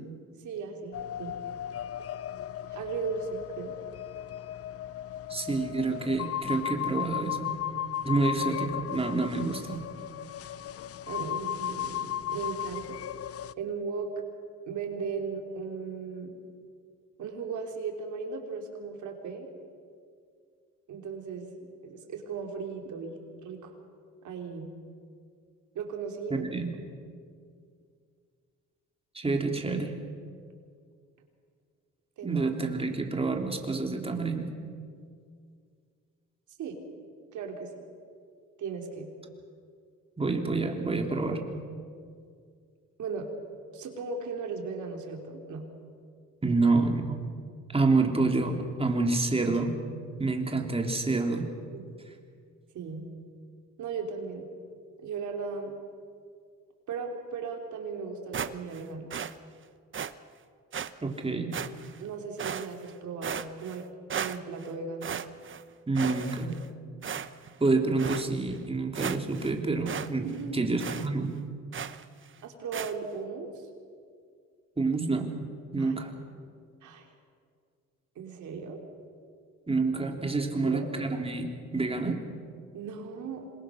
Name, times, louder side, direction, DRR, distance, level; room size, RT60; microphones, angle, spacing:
voice 1, 0.4-0.9 1.2-1.3 2.6-3.8 11.1-13.0 13.6-14.2 14.7-16.4 17.2-19.5 20.9-23.2 23.4-23.7 24.2-24.7 25.7-26.5 32.2-32.5 36.6-36.9 37.3-37.8 38.6-39.1 43.0-43.3 43.7-45.7 51.7-51.8 52.7-53.1 53.8-54.5 55.0-55.8 56.9-59.1 62.0-63.9 64.1-65.1 66.0-66.2 66.5-66.6 70.2-70.6 72.4-73.7 75.8-76.0 76.8-77.1 78.2-78.8 80.5-80.9 82.7-83.5, right 5 dB, 75° right, 2 dB, 3.9 m, -37 dB
sound 1, 0.9-13.5, left 10 dB, 50° left, 0.6 m, -36 dB
voice 2, 5.3-7.5 8.0-9.8 26.3-26.7 29.1-29.9 32.2-34.5 40.2-41.4 46.4-47.2 47.7-49.7 50.2-51.5 61.0-61.5 65.9-66.6 67.6-70.3 70.5-71.3 74.8-75.3 75.7-76.1 79.7-82.2, right 3 dB, 20° right, 3 dB, 3.4 m, -28 dB
sound 2, 58.3-58.8 59.1-59.3 59.9-60.1 60.7-60.9 61.5-62.0 62.4-62.9 63.2-63.8 64.1-64.7 65.0-65.6 65.9-66.6 67.0-67.5 68.0-68.2 68.6-68.7 68.9-69.5 69.9-70.1 70.3-70.4 70.8-71.1 71.7-72.0 72.7-72.9, right 8 dB, 40° right, 1.0 m, -35 dB
26.5 x 21.5 x 6.6 m, 2.2 s
cardioid pair, 90°, 30 cm